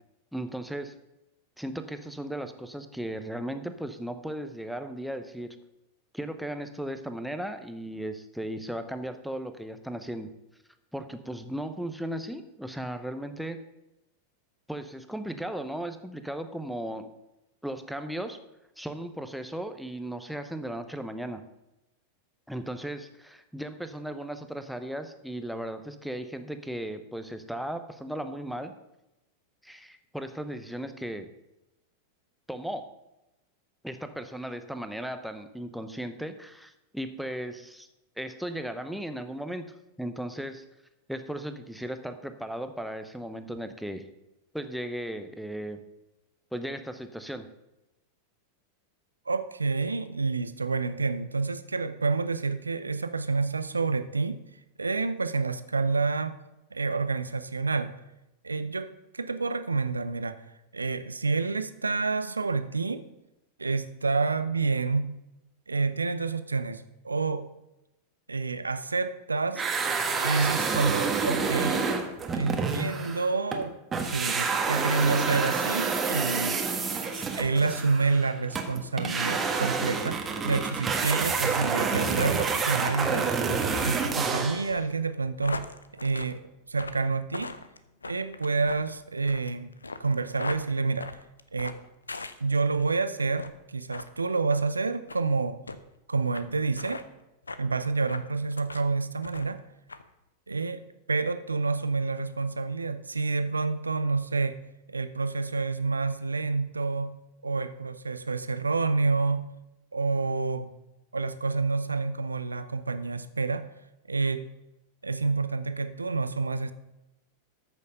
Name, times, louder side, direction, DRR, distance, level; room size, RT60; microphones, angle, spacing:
voice 1, 0.3-0.9 1.6-5.5 6.1-10.3 10.9-13.6 14.7-17.1 17.6-18.4 18.8-21.4 22.5-28.7 29.6-31.3 32.5-32.9 33.8-37.9 38.2-40.6 41.1-44.0 44.5-45.8 46.5-47.5, right 1 dB, ahead, 8 dB, 0.9 m, -36 dB
voice 2, 49.3-54.4 54.8-56.3 56.7-57.9 58.4-60.4 60.7-63.0 63.6-65.1 65.7-67.5 68.3-69.6 70.2-71.9 72.3-73.8 74.1-76.6 77.1-83.3 83.8-85.7 86.0-87.5 88.0-89.7 90.0-91.2 91.5-91.8 92.4-95.6 96.1-97.0 97.6-99.6 100.5-100.8 101.1-104.6 104.9-107.2 107.4-109.5 109.9-110.7 111.1-113.7 114.1-114.5 115.0-116.7, right 4 dB, 80° right, 12 dB, 0.7 m, -28 dB
sound 1, 69.5-73.6 73.9-84.7, right 5 dB, 20° right, 1.5 m, -28 dB
sound 2, 84.7-92.9 93.3-93.6 93.9-94.1 94.5-94.6 95.1-95.2 95.7-95.8 96.3-96.5 96.7-97.0 97.5-97.6 98.1-98.9 99.2-99.6 99.9-100.0, left 3 dB, 80° left, 0.6 m, -40 dB
13.5 x 6.5 x 5.4 m, 0.93 s
figure-of-eight pair, 90°, 0 cm